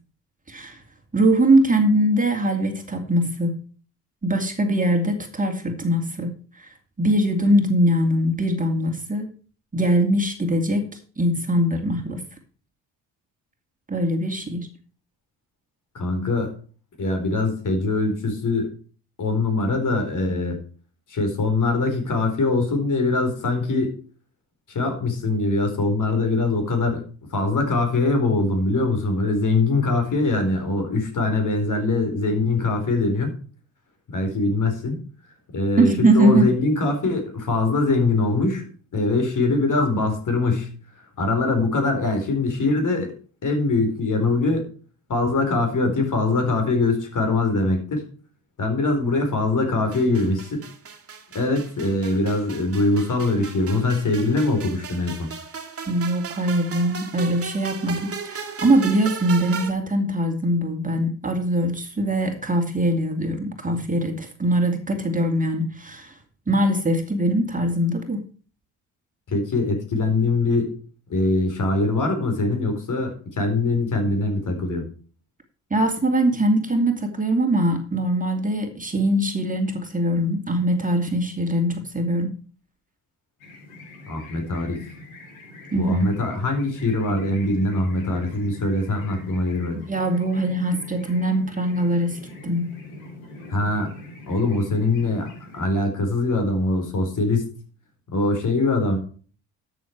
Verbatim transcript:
Ruhun kendinde halveti tatması, başka bir yerde tutar fırtınası. Bir yudum dünyanın bir damlası, gelmiş gidecek insandır mahlası. Böyle bir şiir. Kanka ya biraz hece ölçüsü on numara da e, şey sonlardaki kafiye olsun diye biraz sanki şey yapmışsın gibi ya sonlarda biraz o kadar fazla kafiyeye boğuldum biliyor musun? Böyle zengin kafiye yani o üç tane benzerli zengin kafiye deniyor. Belki bilmezsin. E, şimdi o zengin kafiye fazla zengin olmuş e, ve şiiri biraz bastırmış. Aralara bu kadar yani şimdi şiirde en büyük yanılgı fazla kafiye atayım fazla kafiye göz çıkarmaz demektir. Sen biraz buraya fazla kafiye girmişsin. Evet, e, biraz duygusal da bir şey. Bunu sen sevgilinle mi okumuştun en son? Yok hayır ya, öyle bir şey yapmadım. Ama biliyorsun benim zaten tarzım bu. Ben aruz ölçüsü ve kafiyeyle yazıyorum. Kafiye redif. Bunlara dikkat ediyorum yani. Maalesef ki benim tarzım da bu. Peki etkilendiğin bir e, şair var mı senin yoksa kendin kendine mi takılıyorsun? Ya aslında ben kendi kendime takılıyorum ama normalde şeyin şiirlerini çok seviyorum. Ahmet Arif'in şiirlerini çok seviyorum. Ahmet Arif. Hı Bu hı. Ahmet A- hangi şiiri vardı en bilinen Ahmet Arif'in bir söylesen aklıma gelmedi. Ya bu hani hasretinden prangalar eskittim. Ha oğlum o seninle alakasız bir adam o sosyalist o şey bir adam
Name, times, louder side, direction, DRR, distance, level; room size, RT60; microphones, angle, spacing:
voice 1, 0.5-0.8 1.1-3.6 4.2-6.3 6.6-6.7 7.0-9.3 9.7-10.9 11.2-12.2 13.9-14.7 35.8-36.5 55.9-66.1 66.5-68.2 75.7-82.3 85.7-86.0 89.9-92.7, right 1 dB, 20° right, 4 dB, 2.6 m, -22 dB
voice 2, 15.9-16.5 17.0-18.7 19.2-20.6 21.1-24.0 24.7-27.0 27.3-33.3 34.1-35.0 35.5-38.7 38.9-40.7 41.2-43.1 43.4-44.7 45.1-48.0 48.6-50.6 51.3-55.3 69.3-70.8 71.1-74.8 84.1-84.8 85.7-89.8 93.5-93.9 94.3-95.3 95.5-97.5 98.1-99.0, left 2 dB, 50° left, 5 dB, 4.3 m, -22 dB
sound 1, 49.9-59.7, right 6 dB, 35° right, 2.4 m, -36 dB
sound 2, 83.4-95.6, left 2 dB, 90° left, 3.8 m, -43 dB
12.5 x 7.1 x 4.6 m, 0.40 s
hypercardioid pair, 55°, 40 cm